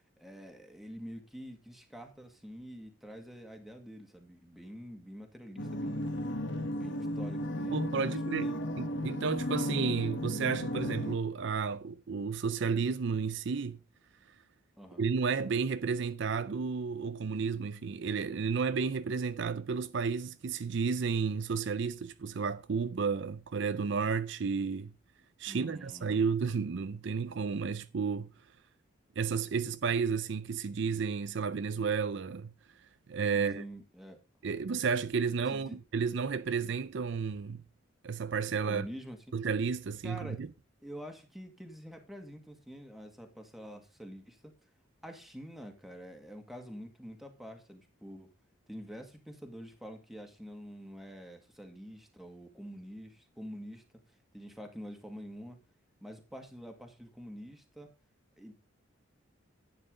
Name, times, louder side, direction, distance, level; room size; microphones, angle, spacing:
voice 1, 0.2-6.1 6.8-8.6 14.8-15.1 25.5-26.1 33.3-34.2 35.5-35.8 38.5-39.3 40.0-40.5 40.8-44.5 45.0-48.3 48.7-53.8 54.3-55.6 56.0-57.9 58.4-58.5, equal, ahead, 1.9 m, -47 dB
sound 1, 5.6-11.2, left 1 dB, 55° left, 1.3 m, -34 dB
voice 2, 7.7-13.8 15.0-24.9 25.4-28.3 29.2-32.5 33.1-33.6 34.4-37.6 38.0-38.9 39.3-40.5, right 5 dB, 55° right, 0.4 m, -32 dB
11.0 x 9.1 x 3.8 m
head